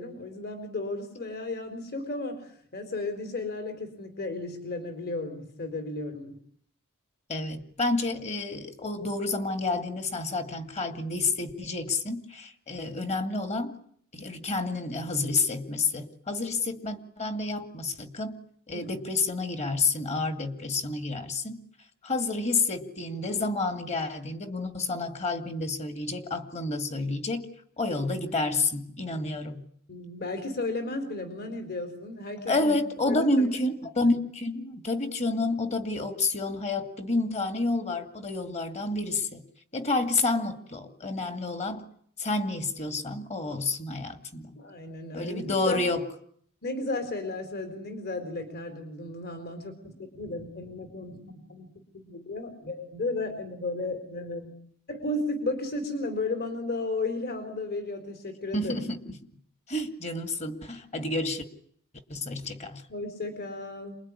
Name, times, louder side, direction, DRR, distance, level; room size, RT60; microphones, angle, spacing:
voice 1, 0.0-6.4 18.7-18.9 29.9-32.7 33.0-33.3 44.5-45.8 46.6-51.7 51.9-54.5 54.9-58.8 62.9-63.9, left 2 dB, 50° left, 8 dB, 4.3 m, -34 dB
voice 2, 7.3-13.7 14.1-18.4 18.7-21.6 22.0-27.5 27.8-29.6 32.5-39.4 39.7-41.8 42.2-44.6 45.1-46.0 58.5-59.0 59.7-61.4 62.1-62.8, left 3 dB, 30° left, 8 dB, 2.4 m, -29 dB
27.5 x 21.5 x 9.9 m, 0.65 s
head